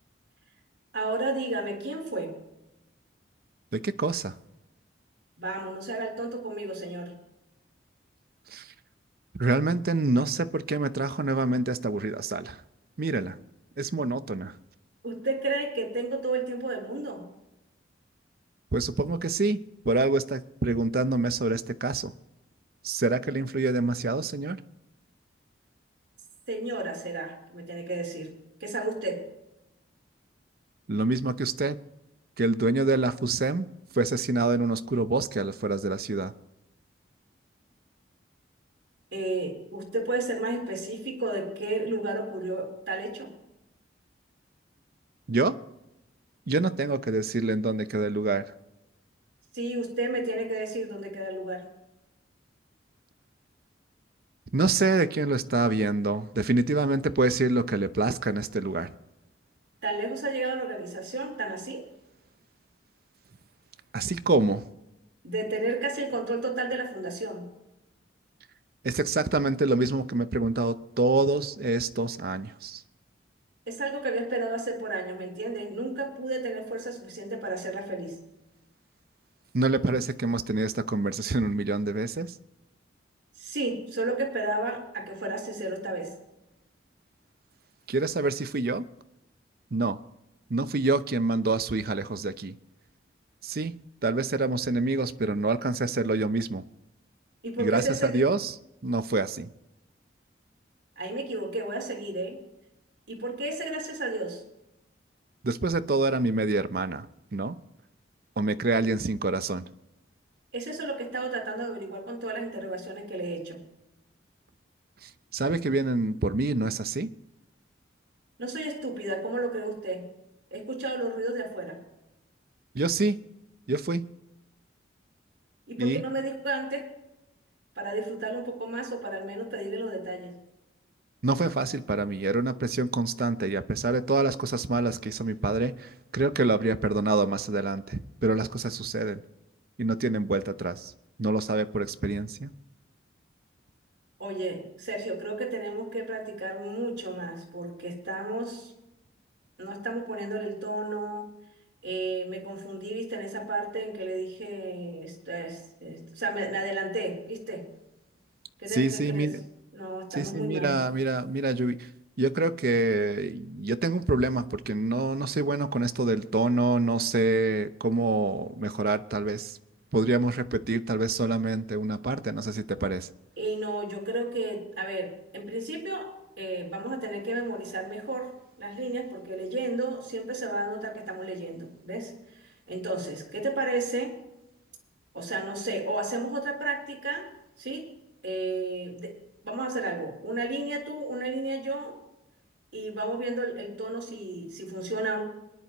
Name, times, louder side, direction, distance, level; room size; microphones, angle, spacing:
voice 1, 0.9-2.4 5.4-7.1 15.0-17.2 26.5-28.3 28.6-29.3 39.1-43.3 49.5-51.7 59.8-61.9 65.2-67.5 73.7-78.2 83.4-86.1 97.4-98.2 101.0-102.4 103.1-104.4 110.5-113.6 118.4-120.0 120.5-121.8 125.7-126.9 127.8-130.4 144.2-148.7 149.6-151.3 151.8-157.7 158.6-159.3 159.7-160.8 173.4-176.1 176.4-182.1 182.4-184.2 185.1-187.3 187.6-187.9 188.2-189.1 189.4-192.0 192.7-195.2, right 2 dB, 85° right, 3.9 m, -32 dB
voice 2, 3.7-4.3 8.5-8.7 9.4-12.6 13.0-13.4 13.8-14.5 18.7-22.1 22.8-24.6 30.9-31.8 32.4-33.7 33.9-36.3 45.3-45.6 46.5-48.5 54.5-58.9 63.9-64.6 68.8-72.8 79.5-82.4 87.9-88.9 89.7-90.0 90.5-92.6 93.4-96.6 97.6-98.5 98.8-99.5 105.4-107.6 108.4-109.7 115.0-117.1 122.7-123.2 123.7-124.1 125.8-126.0 131.2-139.2 139.8-140.9 141.2-142.5 158.7-159.4 160.2-161.9 162.2-169.6 169.9-173.1, right 3 dB, 55° right, 0.6 m, -26 dB
23.0 x 10.5 x 3.0 m
head